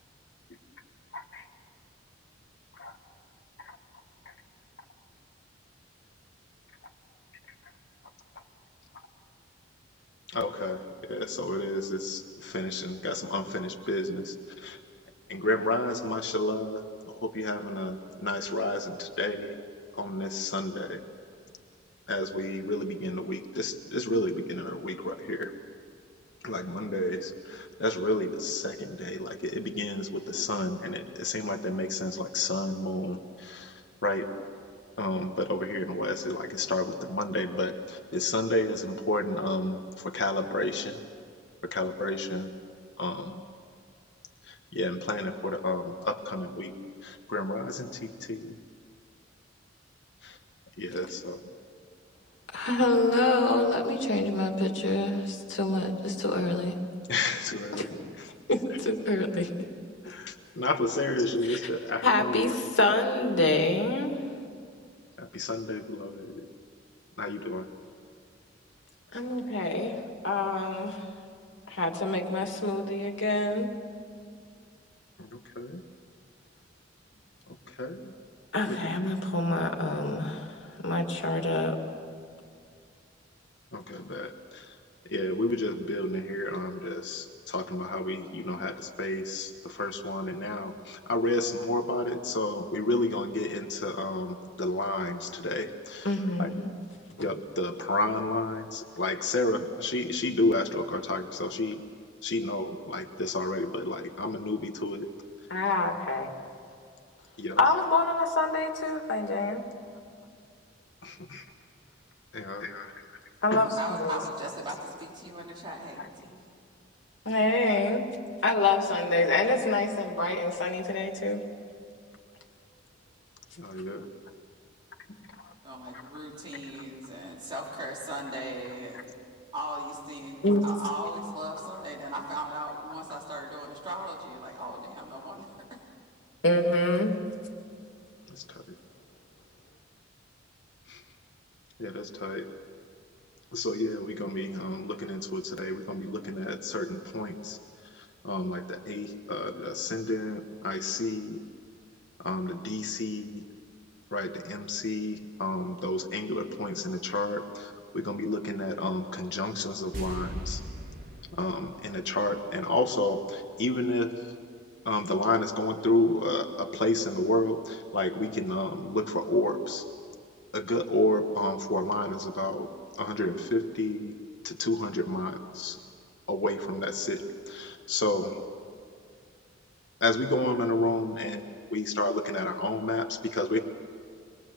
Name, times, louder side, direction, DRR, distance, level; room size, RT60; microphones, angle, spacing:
voice 1, 10.3-10.8 11.1-14.8 15.3-19.6 19.9-21.0 22.1-25.5 26.4-34.3 35.0-41.0 41.6-42.5 43.0-43.4 44.5-46.7 47.0-48.6 50.2-50.4 50.8-51.4 57.1-57.9 58.2-58.3 60.0-62.4 65.2-66.4 67.2-67.7 75.2-75.8 77.5-78.1 78.7-78.8 83.7-84.7 85.1-96.1 96.4-96.5 97.2-101.8 102.2-105.1 107.4-107.6 111.0-111.3 112.3-112.9 113.5-113.6 116.0-116.1 123.6-124.1 125.4-125.5 138.3-138.6 140.9-141.0 141.8-142.5 143.5-147.6 147.9-151.4 152.2-153.4 154.1-160.6 161.3-164.3 164.8-169.8 170.5-172.7 173.0-174.1 174.4-175.8 176.3-178.3 180.0-181.4 181.7-183.6, left 2 dB, 70° left, 6 dB, 1.4 m, -31 dB
voice 2, 52.5-56.8 58.5-59.5 61.5-61.6 62.0-64.2 69.1-71.1 71.7-73.7 78.5-81.8 96.0-96.7 97.2-97.3 105.5-106.3 107.6-109.6 111.3-111.4 112.6-112.9 113.4-114.2 117.2-118.1 118.4-121.4 130.4-130.6 136.4-137.2, left 2 dB, 90° left, 3 dB, 2.5 m, -26 dB
voice 3, 113.6-116.4 125.6-129.1 129.5-135.5, right 1 dB, 25° right, -3 dB, 4.1 m, -38 dB
sound 1, 159.9-163.1 163.4-163.5, right 1 dB, 50° right, 3.2 m, -40 dB
26.0 x 22.0 x 7.8 m, 2.2 s
head